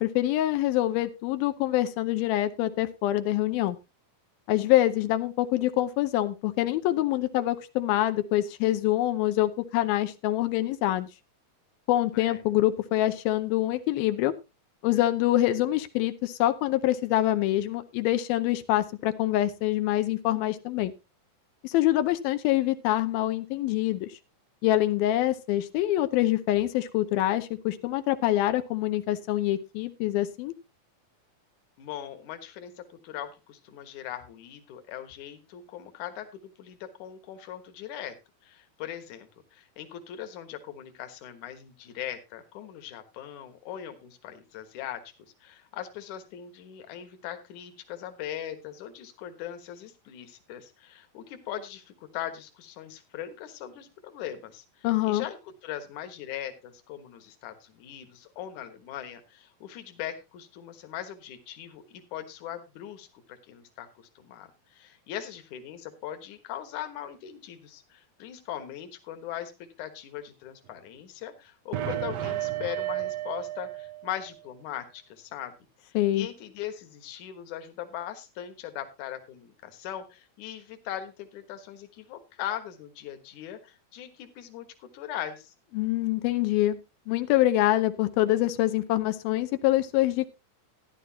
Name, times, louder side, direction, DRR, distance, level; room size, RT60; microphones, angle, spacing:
voice 1, 0.0-3.8 4.5-11.1 11.9-14.3 14.8-20.9 21.6-24.2 24.6-30.5 54.8-55.2 76.0-76.3 85.7-86.8 87.1-90.3, left 14 dB, 90° left, 10 dB, 2.6 m, -25 dB
voice 2, 31.8-36.3 36.6-38.2 38.4-75.5 75.8-85.5, left 11 dB, 65° left, 8 dB, 2.6 m, -40 dB
sound 1, 71.7-74.4, right 13 dB, 70° right, 1.6 m, -33 dB
13.5 x 11.0 x 2.8 m, 0.25 s
omnidirectional pair, 4.1 m